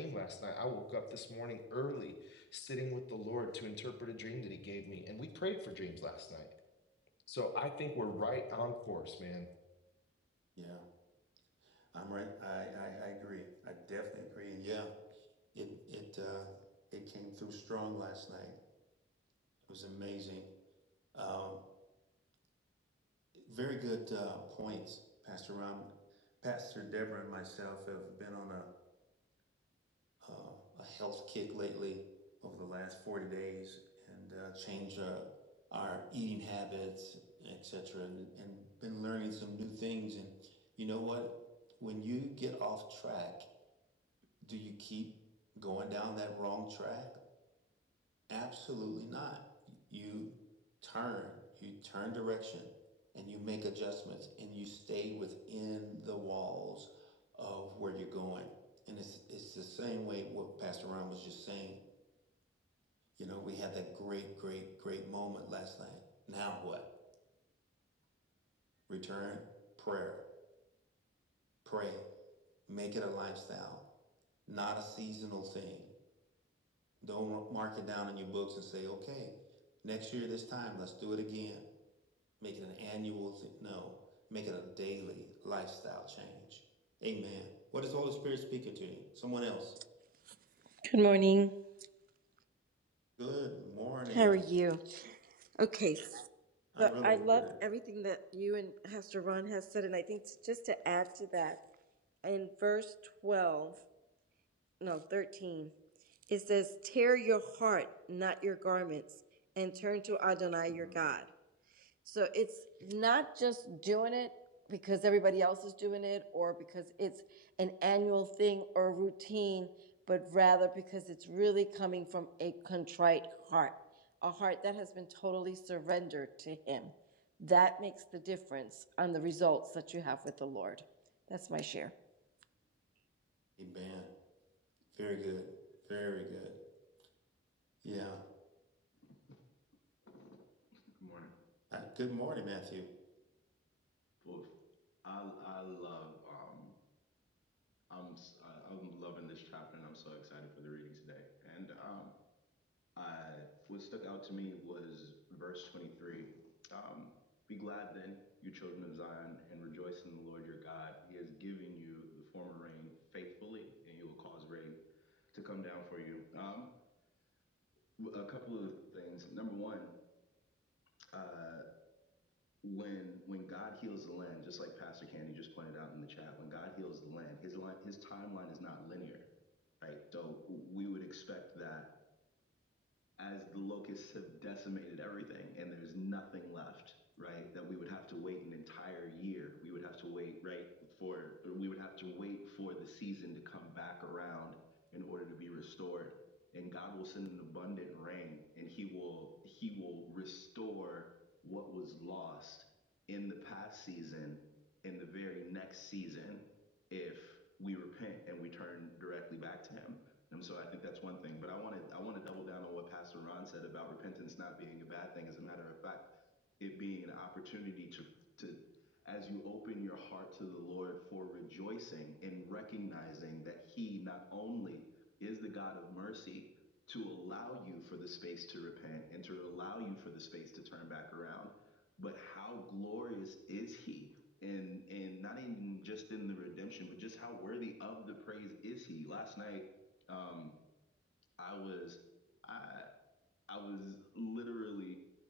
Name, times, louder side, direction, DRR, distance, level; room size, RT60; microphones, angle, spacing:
voice 1, 0.0-6.5 7.3-9.5, left 2 dB, 60° left, 6 dB, 1.7 m, -41 dB
voice 2, 11.6-15.2 15.5-16.6 16.9-18.6 19.7-20.5 21.1-21.6 23.3-25.9 26.4-28.7 30.2-32.0 32.4-35.3 35.7-41.3 41.8-43.3 44.4-45.1 45.5-47.1 48.3-49.4 49.9-50.3 50.8-52.7 53.1-58.5 58.9-61.8 63.2-66.0 66.3-66.9 68.9-69.5 69.8-70.2 71.7-72.1 72.7-73.8 74.5-75.9 77.0-79.3 79.8-81.6 82.4-84.0 84.3-86.6 87.0-89.8 93.2-94.4 96.7-97.6 109.7-109.8 110.7-111.0 133.6-134.1 134.9-135.5 135.8-136.6 137.9-138.2 141.7-142.9 154.3-154.5, right 1 dB, 75° right, 6 dB, 2.1 m, -43 dB
voice 3, 90.8-91.5 94.1-95.2 95.6-96.3 96.8-101.6 102.2-102.9 103.2-103.7 104.8-105.7 106.3-109.0 109.6-111.2 112.1-112.5 112.8-114.3 114.7-117.1 117.6-119.7 120.1-123.2 123.5-123.7 124.2-126.9 127.4-128.7 129.0-130.8 131.3-131.9, right 4 dB, 45° right, 18 dB, 0.4 m, -33 dB
voice 4, 140.1-140.4 140.7-141.3 144.2-144.5 145.0-146.7 147.9-152.1 153.0-157.1 157.5-164.8 165.1-166.7 168.0-169.9 171.1-171.6 172.6-179.2 179.8-181.8 183.2-194.6 194.9-196.1 196.5-201.1 201.4-202.6 203.1-204.4 204.8-206.4 206.9-210.0 210.3-216.2 216.6-218.1 218.4-218.6 219.0-224.8 225.2-226.4 226.9-231.5 232.0-234.1 234.4-239.6 240.1-240.5 241.4-242.0 242.4-242.9 243.5-245.0, left 1 dB, 85° left, 4 dB, 2.4 m, -48 dB
16.0 x 14.0 x 4.7 m, 1.0 s
head